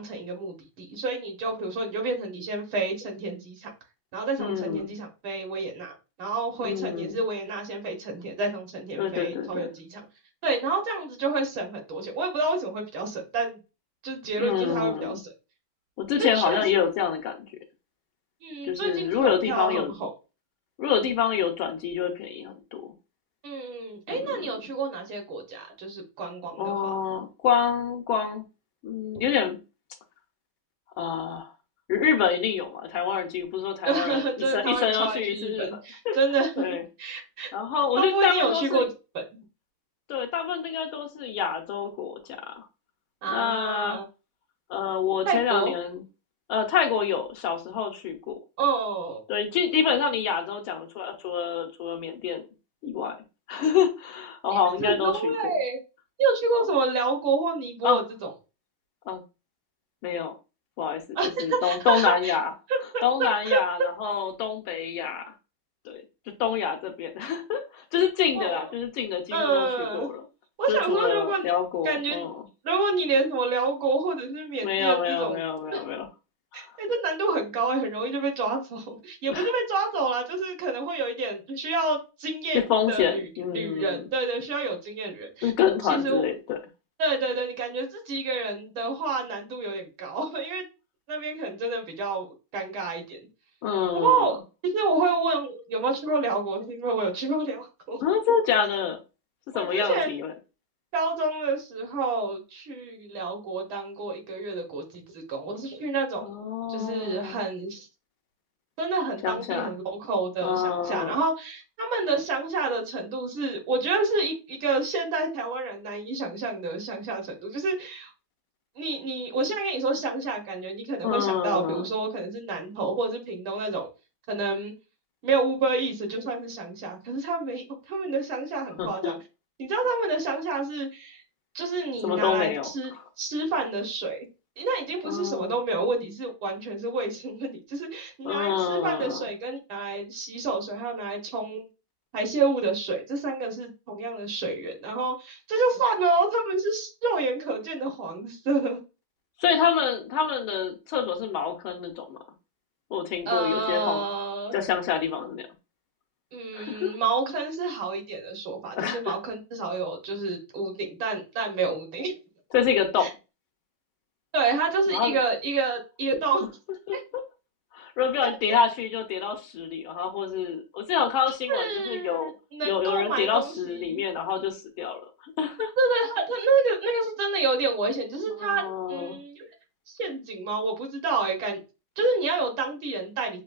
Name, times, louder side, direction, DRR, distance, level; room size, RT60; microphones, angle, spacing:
voice 1, 0.0-3.7 4.1-10.0 10.4-13.6 14.0-15.3 16.1-16.6 18.4-20.1 23.4-26.9 33.8-37.5 38.0-38.9 39.1-39.4 43.2-44.0 45.3-45.7 48.6-49.2 54.8-55.8 56.2-58.3 61.2-62.4 62.7-63.6 68.4-68.6 69.3-70.1 70.6-71.5 71.8-72.3 72.6-75.4 75.7-75.8 76.5-82.6 82.9-83.3 83.5-85.5 85.8-86.3 87.0-90.7 91.1-92.3 92.5-93.3 93.9-98.0 99.5-100.2 100.9-106.3 106.7-107.9 108.8-118.1 118.8-123.9 124.3-124.7 125.2-129.2 129.6-131.2 131.6-132.9 133.2-134.3 134.6-141.6 142.1-148.8 153.3-154.5 156.3-162.1 163.0-163.1 164.3-166.5 166.9-167.0 168.2-168.3 171.5-174.0 175.8-178.6 178.9-179.5 179.9-181.6 182.0-183.4, right 3 dB, 80° right, 2 dB, 1.9 m, -28 dB
voice 2, 4.4-4.9 6.6-7.2 9.0-9.7 14.4-15.2 16.0-17.4 18.6-19.9 20.8-22.9 24.1-24.6 26.6-28.4 28.8-29.6 31.0-31.5 31.9-35.8 36.0-36.2 36.6-36.8 37.5-38.9 40.1-42.7 43.3-44.0 44.7-46.0 46.5-48.4 49.3-52.5 52.8-53.2 53.5-55.5 57.8-58.0 59.1-59.2 60.0-60.3 60.8-62.5 63.0-65.2 65.8-66.0 66.4-70.2 70.7-72.5 74.6-76.1 76.5-76.7 79.3-79.5 82.5-84.0 85.4-86.6 93.6-94.3 98.0-99.0 99.5-100.3 106.2-107.4 109.2-109.7 110.4-111.1 121.0-121.9 128.8-129.1 132.0-133.0 135.0-135.5 138.2-139.3 149.4-152.2 152.9-154.1 154.5-155.5 156.5-157.0 158.8-159.1 162.5-163.1 164.9-165.2 166.9-167.2 167.7-172.3 172.6-175.7 178.4-179.2, left 8 dB, 85° left, 4 dB, 1.7 m, -27 dB
7.0 x 2.4 x 2.2 m, 0.29 s
omnidirectional pair, 2.2 m